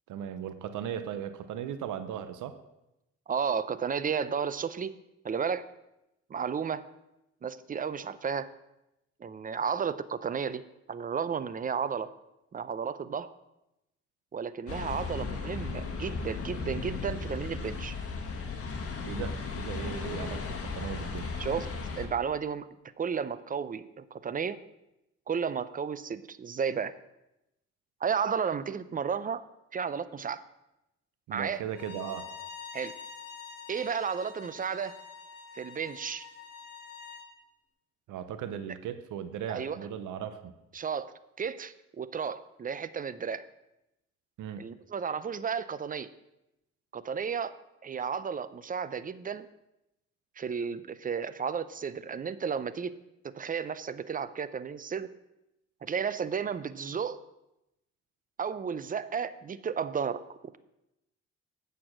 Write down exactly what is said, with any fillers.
تمام. والقطنية، طيب القطنية دي طبعا الظهر صح؟ اه القطنيه دي هي الظهر السفلي. خلي بالك، معلومه ناس كتير قوي مش عارفاها، ان عضله القطنيه دي على الرغم من ان هي عضله من عضلات الظهر، ولكنها عضله مهمه جدا جدا جدا في تمرين البنش. ايه ده؟ ايه ده؟ ايه ايه علاقة القطنية بالبنش؟ شفت المعلومه دي مهم. انت كل ما تقوي القطنيه كل ما تقوي الصدر. ازاي بقى؟ اي عضله لما تيجي تتمرنها في عضلات مساعده ده كده معايا. كده اه. حلو. ايه بقى العضلات المساعده في البنش؟ اعتقد الكتف والدراع دول ايوه، اللي اعرفهم. شاطر. كتف وتراي اللي هي حته من الدراع. اللي امم. الناس ما تعرفوش بقى القطنيه. القطنيه هي عضله مساعده جدا في ال... في في عضله الصدر، ان انت لما تيجي تتخيل نفسك بتلعب كده تمرين الصدر، هتلاقي نفسك دايما بتزق. اول زقه دي بتبقى بظهرك،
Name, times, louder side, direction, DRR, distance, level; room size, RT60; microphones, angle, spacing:
voice 1, 0.1-2.5 19.0-21.5 31.3-32.3 38.1-40.5 44.4-44.6, right 9 dB, 85° right, 10 dB, 0.8 m, -37 dB
voice 2, 3.3-4.9 5.2-5.7 6.3-6.8 7.4-8.5 9.2-10.6 10.9-12.1 12.5-13.3 14.3-17.9 21.4-21.7 22.0-22.7 23.0-24.6 25.3-26.9 28.0-29.4 29.7-30.4 31.3-31.6 32.7-32.9 33.7-35.0 35.5-36.3 39.5-39.8 40.7-43.4 44.6-46.1 46.9-47.6 47.8-49.5 50.4-52.9 53.2-55.1 55.8-57.2 58.4-60.2, right 6 dB, 30° right, 15 dB, 0.5 m, -33 dB
sound 1, 14.7-22.1, left 4 dB, 50° left, 1.7 m, -36 dB
Bowed string instrument, 31.7-37.3, left 6 dB, 35° left, 4.0 m, -46 dB
8.7 x 6.8 x 6.2 m, 0.90 s
cardioid pair, 90°, 30 cm